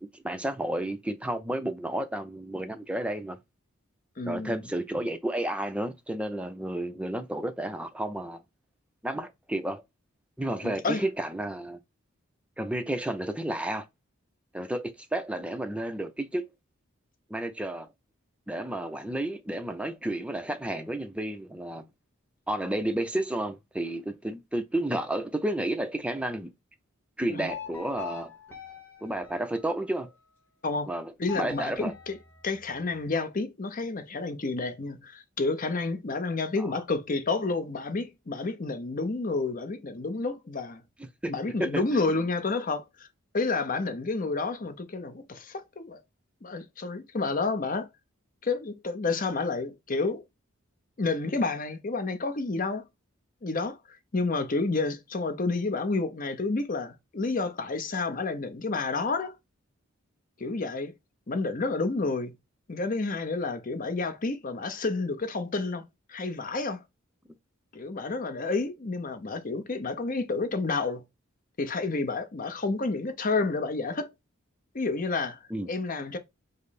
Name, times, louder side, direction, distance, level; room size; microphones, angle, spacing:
voice 1, 0.0-3.4 4.3-8.4 9.0-9.8 10.4-11.8 12.6-13.9 14.5-16.5 17.3-17.9 18.5-21.9 22.5-26.5 27.2-28.3 29.0-30.1 30.9-31.9 36.6-36.7 41.2-41.3 41.6-41.8 75.5-75.7, right 1 dB, 5° right, 0.5 m, -31 dB
voice 2, 4.2-4.6 10.6-11.0 27.3-27.5 30.6-30.9 31.2-32.2 32.4-40.8 41.3-42.8 43.3-46.0 46.4-47.9 48.4-50.2 51.0-52.8 53.4-53.8 54.1-59.4 60.4-60.9 61.3-62.3 62.7-65.8 66.1-66.8 67.7-71.0 71.6-74.1 74.7-75.4 75.7-76.2, left 3 dB, 40° left, 0.7 m, -30 dB
sound 1, 27.5-30.2 31.2-33.0, left 8 dB, 10° left, 1.1 m, -44 dB
5.2 x 2.0 x 4.1 m
head